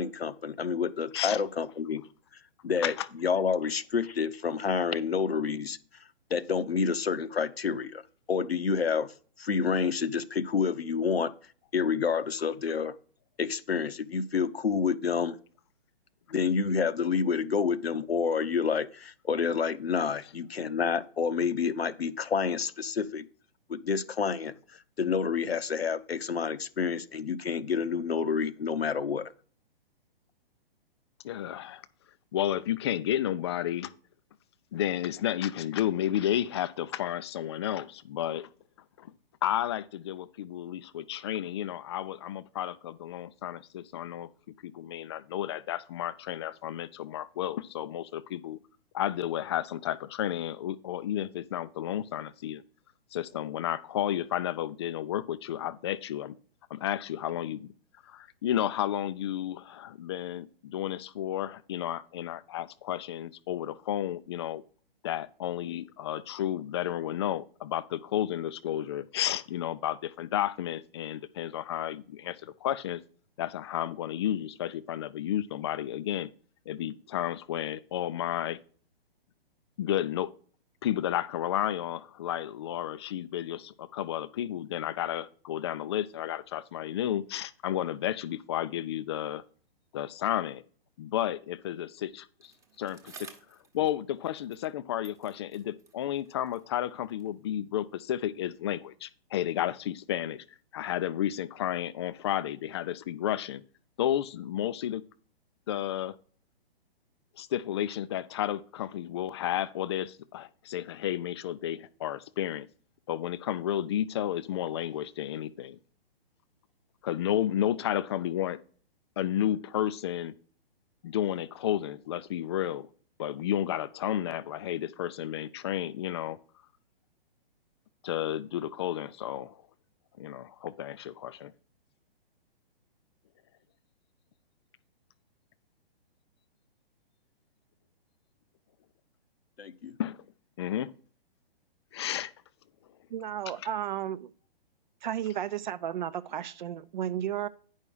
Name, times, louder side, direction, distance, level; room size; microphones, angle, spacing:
voice 1, 0.0-2.0 2.6-2.9 3.2-5.8 6.3-8.0 8.3-9.1 9.4-11.3 11.7-12.9 13.4-15.4 16.3-23.3 23.7-24.5 25.0-29.3 139.6-140.0, left 6 dB, 80° left, 0.9 m, -28 dB
voice 2, 31.2-31.8 32.3-33.9 34.7-38.5 39.0-39.1 39.4-44.3 44.6-48.6 48.9-52.6 53.1-56.4 56.7-57.7 58.0-64.6 65.0-73.0 73.4-76.3 76.7-78.6 79.8-80.3 80.8-89.4 89.9-90.6 91.0-92.5 92.8-93.3 93.7-103.6 104.0-105.0 105.7-106.2 107.4-112.7 113.1-115.8 117.0-118.6 119.2-120.3 121.0-122.9 123.2-126.4 128.0-129.6 130.2-131.5 140.0-140.2 140.6-140.9 141.9-142.3 143.6-143.7, left 11 dB, 30° left, 0.4 m, -32 dB
Bicycle, 92.4-94.8 95.0-97.4 98.2-98.3, right 5 dB, 10° right, 1.0 m, -54 dB
voice 3, 143.1-144.3 145.0-147.5, right 10 dB, 50° right, 0.6 m, -33 dB
9.7 x 5.5 x 4.8 m
figure-of-eight pair, 130°, 30 cm